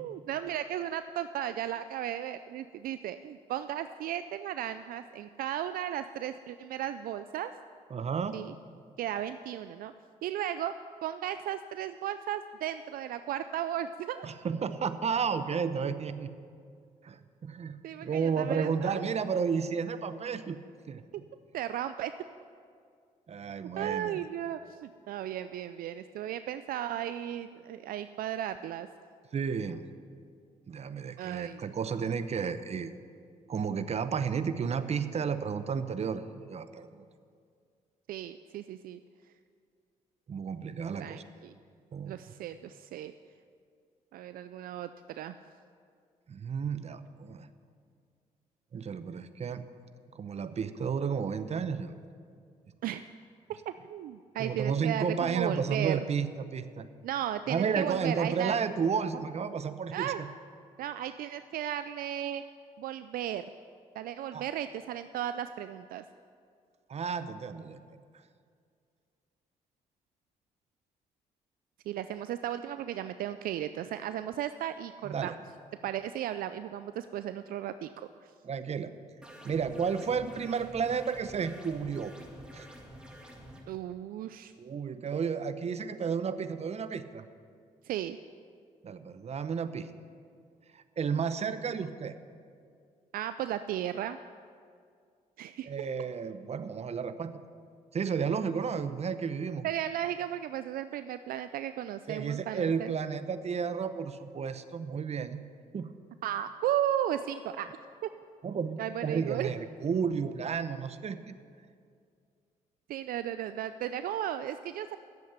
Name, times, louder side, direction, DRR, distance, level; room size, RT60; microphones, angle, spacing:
voice 1, 0.0-7.5 8.3-8.5 9.0-9.9 10.2-10.7 11.0-14.3 17.8-19.0 21.5-22.1 23.8-28.9 31.2-31.6 38.1-39.0 41.0-41.5 42.1-43.1 44.1-44.9 45.2-45.4 52.8-53.0 53.7-56.0 57.0-58.6 59.9-60.2 60.8-62.4 62.8-63.5 64.0-66.0 71.9-75.3 75.8-77.9 83.7-84.5 87.8-88.2 93.1-94.2 95.4-95.7 99.6-102.9 106.2-107.7 108.8-109.5 112.9-115.0, right 11 dB, 70° right, 11 dB, 0.4 m, -35 dB
voice 2, 7.9-8.4 14.2-16.3 17.0-20.6 20.9-21.0 23.3-24.2 29.3-29.9 30.7-32.9 33.5-37.1 40.3-41.2 41.9-42.2 46.3-47.5 48.7-49.7 50.1-51.9 54.4-56.9 57.5-60.3 64.3-64.4 66.9-67.8 75.0-75.4 78.4-78.9 79.4-82.1 82.5-82.7 84.6-87.2 88.8-89.9 90.7-92.2 95.6-97.3 97.9-99.6 102.1-105.4 105.7-105.9 108.4-111.4, right 6 dB, 45° right, 12 dB, 0.7 m, -32 dB
sound 1, 79.2-83.6, equal, 5° right, 2.2 m, -49 dB
10.5 x 7.8 x 8.0 m, 2.2 s
supercardioid pair, 60°, 15 cm